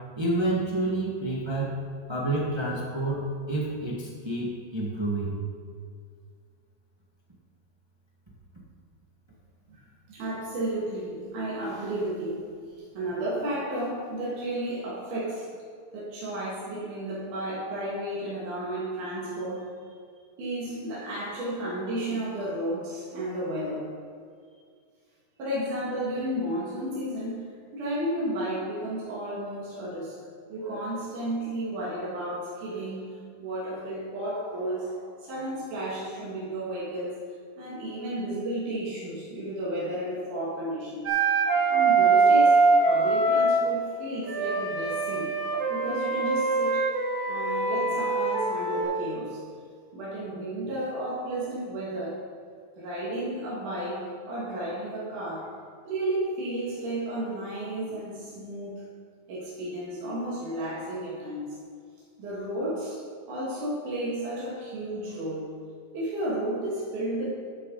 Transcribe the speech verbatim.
eventually prefer public transport if it's keep improving. Absolutely, I agree with you. Another factor that really affects the choice between the pi- private and the government transport is the actual condition of the roads and the weather. For example, during monsoon season, driving a bike becomes almost a risk. You constantly worried about skidding, water-filled potholes, sudden splashes from bigger vehicles, and even visibility issues due to the weather and the fog conditions. On those days, public transport feels like a blessing because you can just sit and let someone else handle the chaos. But in winter or pleasant weather, riding a bike or driving a car really feels like a nice and smooth experience, almost relaxing at times. The roads also play such a huge role. If your route is filled with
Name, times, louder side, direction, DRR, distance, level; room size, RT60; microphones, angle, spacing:
voice 1, 0.1-1.8 2.1-5.4, right 2 dB, 30° right, -4 dB, 0.4 m, -29 dB
voice 2, 10.1-12.5 12.9-15.5 15.9-19.7 20.4-23.9 25.4-27.5 27.7-37.2 37.6-41.2 41.7-42.6 42.9-45.3 45.7-46.9 47.3-49.4 49.9-52.2 52.8-55.5 55.9-58.8 59.3-61.6 62.2-63.0 63.3-65.5 65.9-67.3, right 1 dB, 85° right, -7 dB, 3.5 m, -32 dB
Wind instrument woodwind instrument, 41.0-43.7 44.2-48.8, right 3 dB, 50° right, 1.6 m, -23 dB
13.5 x 8.0 x 3.9 m, 2.1 s
omnidirectional pair, 3.5 m